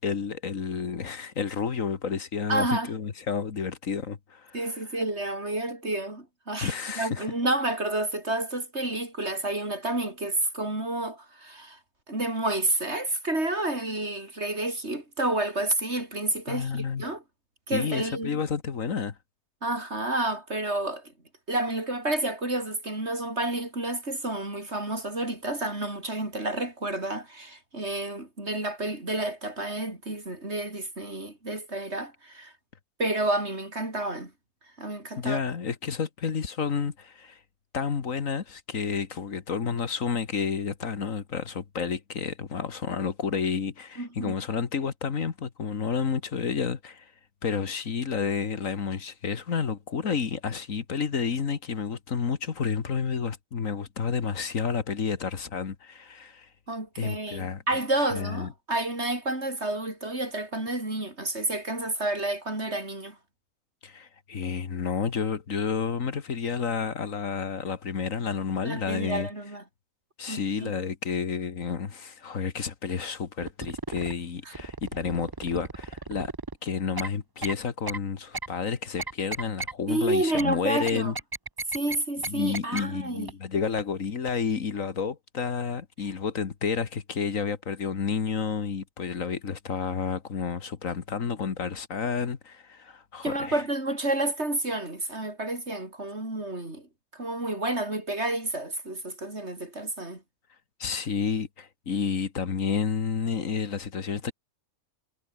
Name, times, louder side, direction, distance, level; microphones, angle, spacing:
voice 1, 0.0-4.7 6.6-7.3 16.5-17.1 17.7-19.2 35.2-37.4 37.7-47.1 47.4-56.5 57.0-57.6 58.1-58.5 63.8-69.3 70.2-76.3 76.6-81.2 82.3-93.6 100.8-104.3, left 6 dB, 65° left, 1.9 m, -30 dB
voice 2, 2.5-2.9 4.5-11.8 12.1-17.2 17.7-18.4 19.6-21.1 21.5-32.5 33.0-34.3 34.8-35.4 44.0-44.3 56.7-63.2 68.6-69.6 70.3-70.7 74.5-74.6 79.9-81.1 81.7-83.3 93.2-96.9 97.1-100.2, right 2 dB, 50° right, 6.1 m, -30 dB
sound 1, 73.4-74.1 74.5-76.5 77.0-77.1 77.4-77.5 77.9-78.0 78.3-78.5 79.0-79.7 80.4-80.5 80.9-82.0 82.2-82.3 82.5-82.8 83.3-83.4 83.8-83.9 84.3-84.4, right 3 dB, 20° right, 0.8 m, -34 dB
omnidirectional pair, 1.5 m